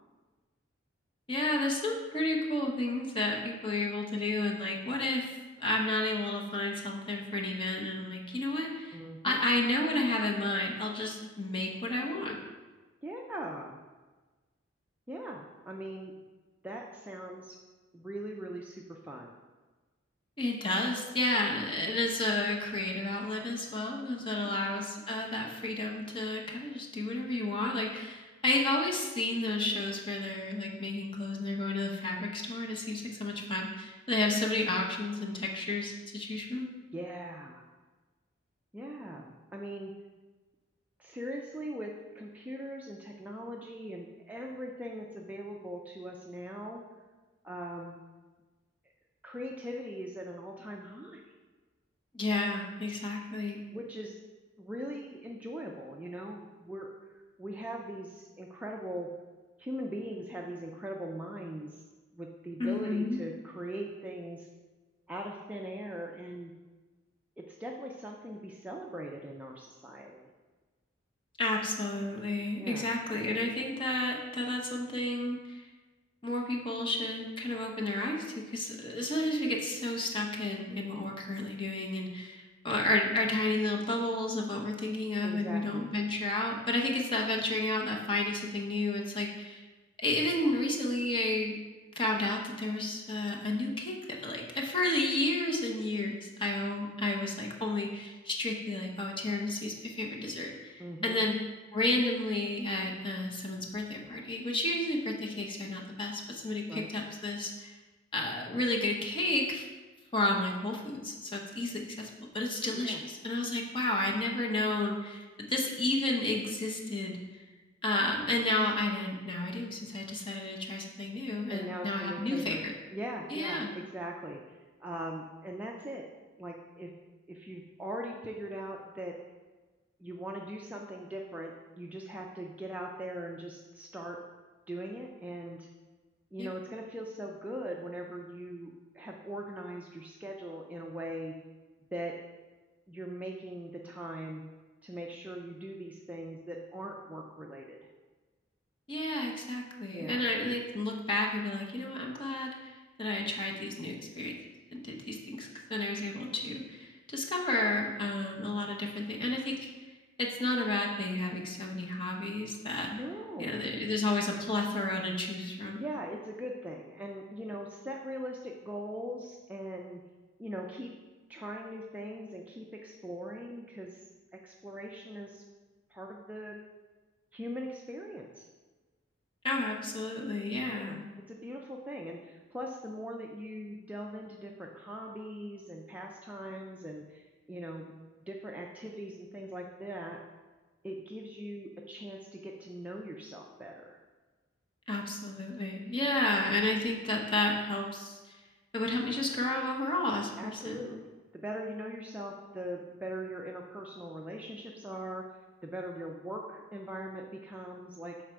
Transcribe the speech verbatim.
Yeah, there's some pretty cool things that people are able to do. And like, what if I'm not able to find something for an event and I'm like, you know what? I, Mhm. I know what I have in mind. I'll just make what I want. Yeah. Yeah. I mean, that sounds really, really super fun. It does. Yeah. It is a creative outlet as well, as it allows uh, that freedom to kind of just do whatever you want. Like, I've always seen those shows where they're like making clothes and they're going to the fabric store, and it seems like so much fun. They have so many options and textures to choose from. Yeah. Yeah. I mean, seriously, with computers and technology and everything that's available to us now, um, creativity is at an all-time high, Yeah, exactly. which is really enjoyable, you know? We're we have these incredible human beings have these incredible minds with the ability Hmm. to create things out of thin air, and it's definitely something to be celebrated in our society. Absolutely. Yeah. Exactly. And I think that, that that's something more people should kind of open their eyes to, because sometimes we get so stuck in in what we're currently doing and our, our tiny little bubbles of what we're thinking of, and we don't Exactly. venture out. But I think it's that venturing out, that finding something new. It's like, even recently I found out that there was a, a new cake that I liked. And for the years and years, I own, I was like only strictly like, oh, tiramisu is my favorite dessert. And Mhm. then randomly at uh, someone's birthday party, which usually birthday cakes are not the best, but somebody Right. picked up this uh, really good cake f- from like Whole Foods, so it's easily accessible, but it's Yeah. delicious. And I was like, wow, I'd never known that this even existed, um, and now I didn't. Now I do, since I decided to try something new, And and now now it's I your have a new favorite. favorite. Yeah, yeah, Yeah. exactly. Um, and that's it. Like if if you've already figured out that you want to do something different, you just have to get out there and just start doing it. And you Yep. know, it's going to feel so good whenever you have organized your schedule in a way that you're making the time to make sure you do these things that aren't work related. Yeah, exactly. And Yeah. I like look back and be like, you know what? I'm glad that I tried these new experiences and did these things, because then I was able to discover um, a lot of different things. And I think it's not a bad thing having so many hobbies that, you know, No. there, there's always a plethora to choose from. Yeah, it's a good thing. And, you know, set realistic goals and, you know, keep trying new things and keep exploring because exploration is part of the human experience. Oh, absolutely. Yeah. Yeah, it's a beautiful thing. And plus, the more that you delve into different hobbies and pastimes and, you know, different activities and things like that, it gives you a chance to get to know yourself better. Absolutely. Yeah. And I think that that helps. It would help me just grow overall as a person. Absolutely. The better you know yourself, the better your interpersonal relationships are, the better your work environment becomes. Like,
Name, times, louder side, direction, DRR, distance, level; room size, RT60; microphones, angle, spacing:
voice 1, 1.3-12.4 20.4-36.7 52.1-53.6 62.6-63.2 71.4-75.6 76.2-89.6 90.0-91.6 92.0-101.4 101.7-107.8 108.1-109.7 110.1-117.2 117.8-122.7 123.3-123.7 136.4-136.5 148.9-152.5 153.0-154.4 154.7-159.7 160.2-162.9 163.4-165.8 179.4-181.1 194.9-198.2 198.7-200.8, left 2 dB, 25° left, 0 dB, 0.8 m, -32 dB
voice 2, 8.9-9.4 13.0-13.8 15.1-16.1 16.6-17.6 17.9-19.3 24.4-24.6 36.9-37.6 38.7-39.9 41.0-46.8 47.4-48.0 49.2-51.2 53.7-54.2 54.6-59.1 59.6-61.8 62.1-64.5 65.1-66.5 67.4-70.3 72.6-72.9 85.2-85.9 100.8-101.2 106.7-106.9 112.7-113.0 121.5-122.7 122.9-124.4 124.8-126.1 126.4-126.9 127.3-129.1 130.0-134.2 134.7-135.7 136.3-141.3 141.9-142.1 142.9-144.4 144.8-147.8 149.9-150.3 162.9-163.6 165.7-170.0 170.4-170.9 171.3-174.0 174.3-175.4 175.9-176.6 177.3-178.5 180.7-181.0 181.3-188.0 188.3-190.2 190.8-194.0 200.4-201.1 201.3-205.2 205.6-208.2, equal, 10° right, -1 dB, 0.4 m, -41 dB
6.2 x 4.1 x 4.5 m, 1.3 s
head